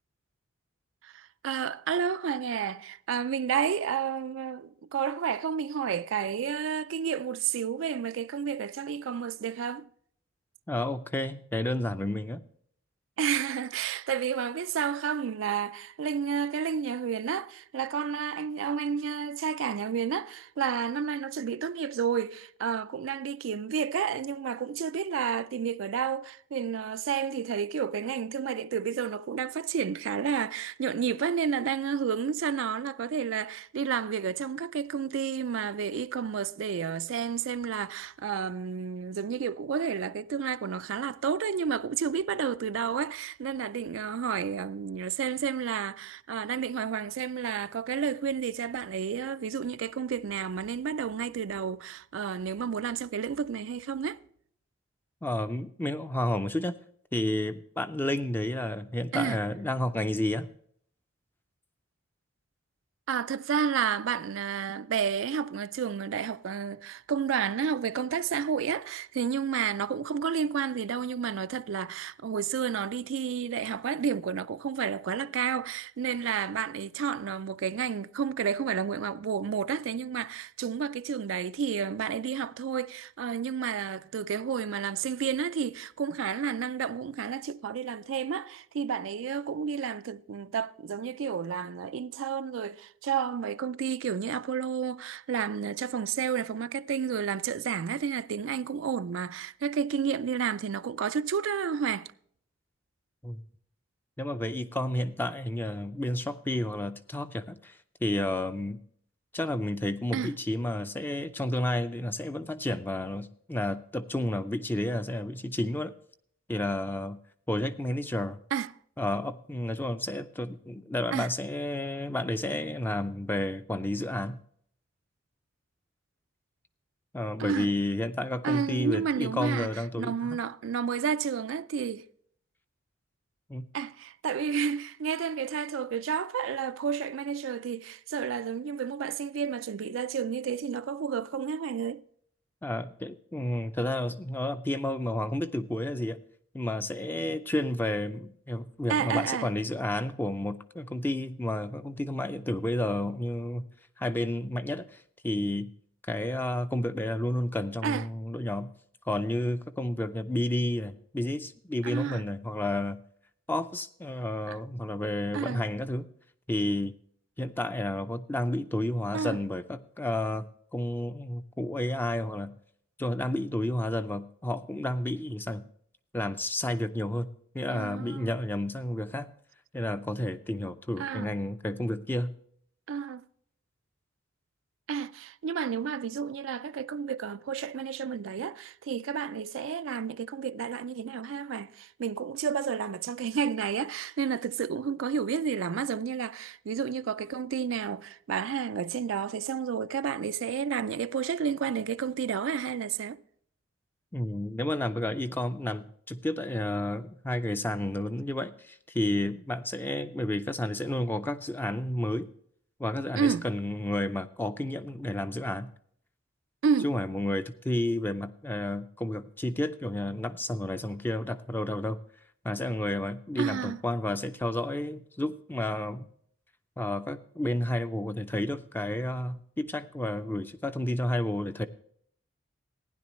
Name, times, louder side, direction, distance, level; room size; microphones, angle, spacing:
voice 1, 1.0-9.9 13.2-54.2 59.1-59.4 63.1-102.1 110.1-110.3 118.5-118.7 121.1-121.3 127.4-127.7 128.4-129.7 130.0-132.0 133.7-142.0 148.9-149.5 157.8-158.1 161.8-162.2 164.5-164.6 165.3-165.6 169.1-169.4 177.7-178.3 181.0-181.3 182.9-183.2 184.9-203.2 213.2-213.5 216.6-216.9 223.4-223.8, right 7 dB, 85° right, 0.4 m, -31 dB
voice 2, 10.7-12.4 55.2-56.7 57.1-60.5 103.2-103.4 104.2-108.8 109.3-115.9 116.5-117.2 117.5-118.4 119.0-124.4 127.1-130.4 133.5-133.7 142.6-146.2 146.5-153.7 154.0-155.7 156.0-158.7 159.1-163.0 163.5-166.1 166.5-166.9 167.4-172.5 173.0-175.7 176.1-177.3 177.5-179.3 179.7-182.4 204.1-212.3 212.8-215.7 216.8-222.0 222.4-226.1 226.8-231.7, left 1 dB, 10° left, 0.4 m, -31 dB
15.5 x 10.5 x 3.1 m
head